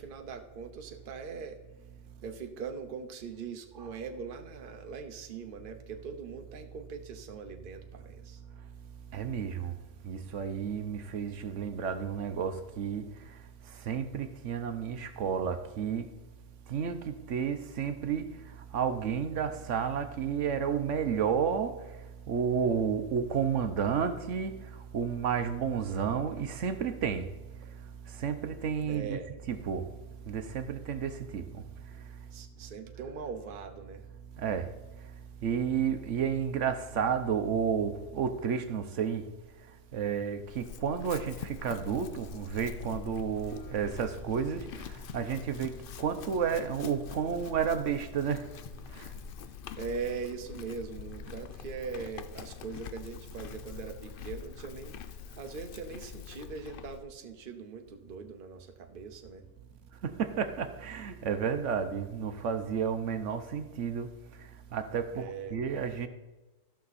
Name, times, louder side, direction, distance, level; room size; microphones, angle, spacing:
voice 1, 0.0-1.6 2.2-8.4 28.9-29.3 32.3-34.0 49.8-55.0 55.4-59.4 65.1-65.6, right 5 dB, 40° right, 1.0 m, -41 dB
voice 2, 9.1-9.7 10.0-13.1 13.7-16.1 16.7-18.4 18.7-21.8 22.3-27.3 27.6-27.7 28.1-29.2 29.5-29.9 30.3-31.6 34.4-34.7 35.4-39.2 39.9-48.5 48.9-49.1 60.0-64.1 64.7-66.1, right 7 dB, 60° right, 1.0 m, -31 dB
Chewing mastication / Livestock farm animals working animals, 40.5-57.0, left 7 dB, 85° left, 0.4 m, -44 dB
14.5 x 6.4 x 4.1 m
omnidirectional pair, 1.6 m